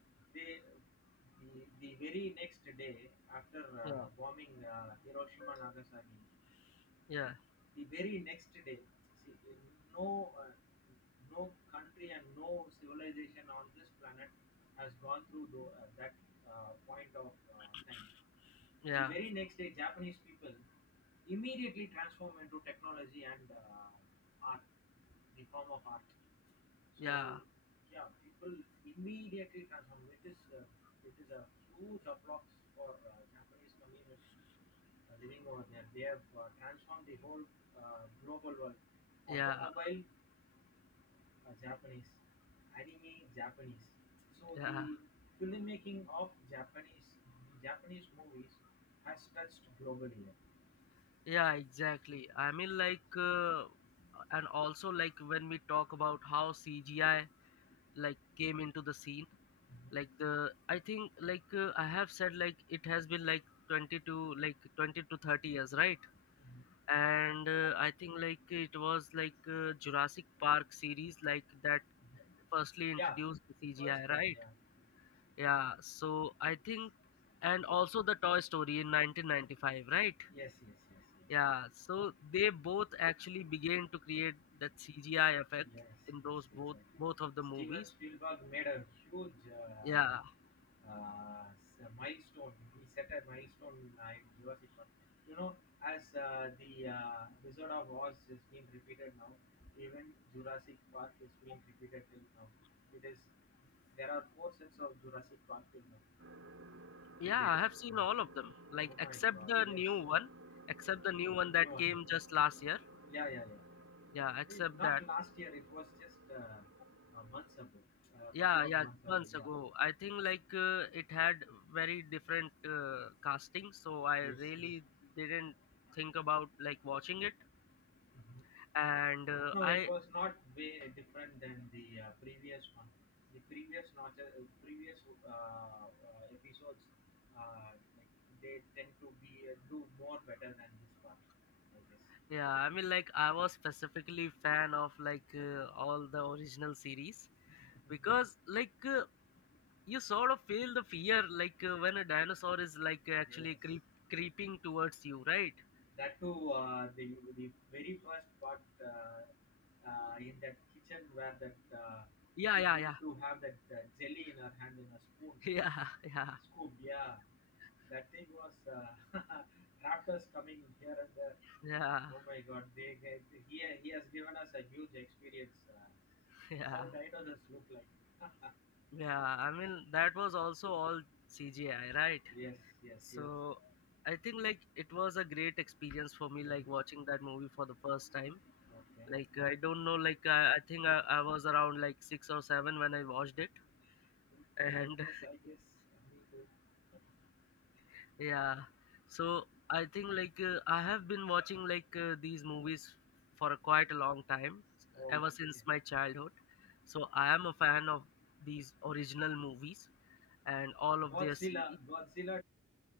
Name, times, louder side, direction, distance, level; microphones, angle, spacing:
voice 1, 0.3-0.8 1.4-6.0 7.8-8.8 9.3-10.5 11.2-14.3 14.8-16.1 16.5-18.0 19.0-20.6 21.3-23.9 24.4-24.6 25.4-26.0 27.0-27.4 27.9-28.1 28.4-28.6 29.0-30.7 31.0-31.5 31.8-32.4 32.8-33.2 33.9-34.1 35.2-37.5 37.8-38.7 39.3-40.0 41.5-42.0 42.7-43.7 44.4-45.0 45.4-46.9 47.4-48.5 49.1-49.5 49.8-50.3 59.7-59.9 66.4-66.6 72.9-73.2 73.8-74.5 80.3-80.7 85.7-85.9 86.5-86.6 87.6-88.8 89.1-90.2 90.8-91.5 91.8-94.6 95.3-95.6 95.8-99.3 99.8-102.0 102.4-102.5 102.9-103.2 104.0-105.2 105.5-105.6 107.2-107.5 108.8-109.8 111.5-111.8 113.1-113.6 114.5-116.6 117.1-117.7 118.1-119.5 124.2-124.4 128.3-128.4 129.5-132.7 133.5-136.7 137.4-137.8 138.4-140.7 141.0-141.2 147.9-148.1 153.3-153.5 156.0-159.3 159.8-160.5 160.9-162.0 162.6-165.4 166.6-167.2 167.9-169.4 169.8-171.3 172.1-175.9 176.7-177.8 178.2-178.5 182.3-182.6 182.8-183.3 186.4-186.7 188.7-189.1 194.7-195.6 196.1-196.5 205.0-205.2 211.1-212.4, left 3 dB, 45° left, 2.5 m, -46 dB
voice 2, 17.7-18.1 18.8-19.1 27.0-27.4 39.3-39.7 44.6-44.9 51.3-53.7 54.1-57.3 58.0-59.3 59.9-63.4 63.7-66.1 66.9-71.8 72.5-73.3 73.6-74.3 75.4-76.9 77.4-80.3 81.3-84.4 84.6-85.7 86.1-87.8 89.8-90.3 107.2-110.3 110.8-112.8 114.1-115.0 118.3-124.8 125.2-125.5 125.9-127.3 128.5-129.9 142.1-147.1 147.5-149.1 149.9-153.8 154.1-155.5 162.4-163.0 165.4-166.4 167.6-167.7 171.6-172.1 176.3-176.9 178.9-181.0 181.3-182.3 183.0-183.6 184.0-188.4 189.1-193.5 194.6-195.3 197.9-198.7 199.1-202.9 203.4-204.6 205.1-206.3 206.9-208.0 208.5-209.8 210.5-211.3, left 10 dB, 85° left, 0.3 m, -36 dB
sound 1, 106.2-117.6, right 2 dB, 70° right, 5.9 m, -58 dB
head